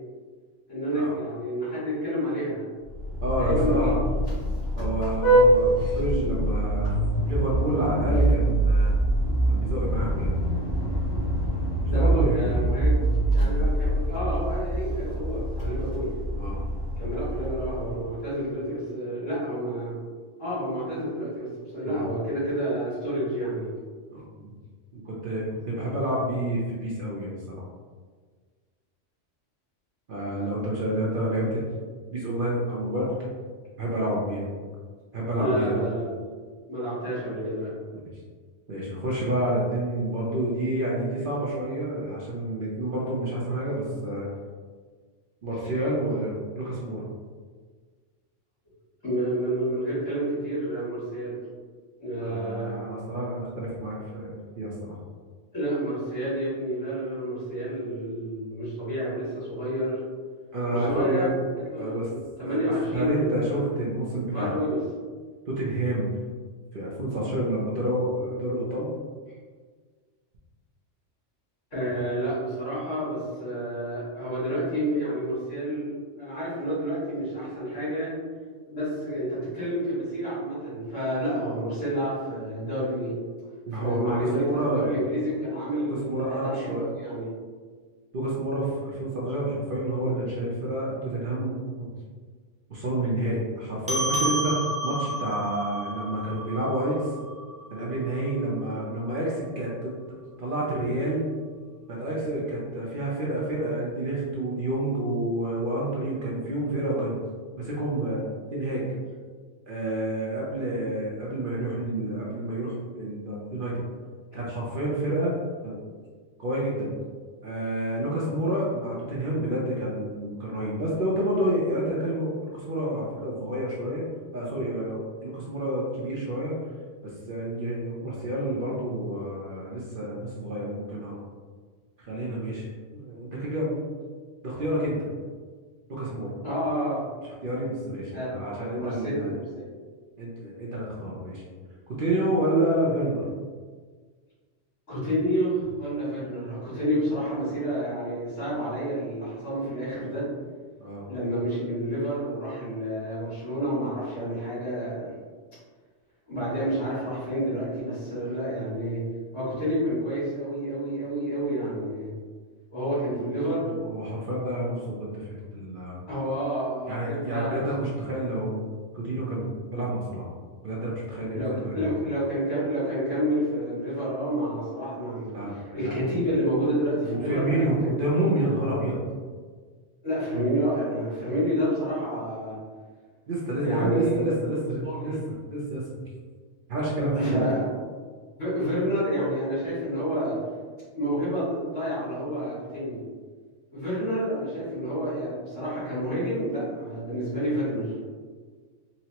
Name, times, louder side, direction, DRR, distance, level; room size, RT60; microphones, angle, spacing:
voice 1, 0.7-2.7 3.4-4.0 11.9-12.9 13.3-16.1 17.0-19.9 20.4-23.7 35.4-36.4 36.7-37.7 49.0-51.4 52.0-52.7 55.5-60.0 60.7-61.3 61.7-63.7 64.3-64.8 71.7-78.1 78.7-83.2 83.7-84.4 84.7-87.3 136.4-137.0 138.1-139.6 144.9-150.2 151.1-155.2 156.3-159.0 159.3-162.1 162.7-163.7 166.1-167.8 171.3-177.9 180.0-182.6 183.6-184.3 184.8-185.1 187.1-187.6 188.3-190.4 190.9-193.0 193.7-197.9, equal, 85° left, -12 dB, 2.1 m, -29 dB
Vehicle horn car horn honking, 2.8-18.2, right 1 dB, 55° left, 1.4 m, -25 dB
voice 2, 3.2-4.0 4.8-6.9 7.3-8.9 9.5-10.4 11.9-12.6 16.4-16.6 21.9-22.0 24.1-24.5 24.9-27.3 30.1-31.6 32.1-33.2 33.8-34.5 35.1-35.8 37.9-38.1 38.7-44.3 45.4-47.1 52.2-54.9 60.5-61.3 61.8-62.1 62.5-62.6 62.9-64.5 65.5-66.1 66.7-68.9 83.7-85.0 85.9-86.9 88.1-91.9 92.7-97.1 97.7-99.9 100.4-101.2 101.9-107.2 107.6-108.2 108.5-108.9 109.7-113.8 114.3-115.3 115.6-115.8 116.4-116.9 117.4-124.0 124.3-126.5 127.3-131.2 132.1-133.8 134.4-135.1 135.9-136.3 137.4-139.3 140.2-141.4 141.9-143.2 150.8-151.1 163.1-163.2 163.6-166.0 166.9-170.3 170.6-171.9 175.3-175.9 177.0-179.0 183.3-185.2 185.5-185.9 186.7-187.6, right 1 dB, 55° right, -5 dB, 0.7 m, -29 dB
sound 1, 93.9-98.7, equal, 10° right, 0.4 m, -31 dB
4.0 x 2.0 x 2.8 m, 1.5 s
omnidirectional pair, 1.3 m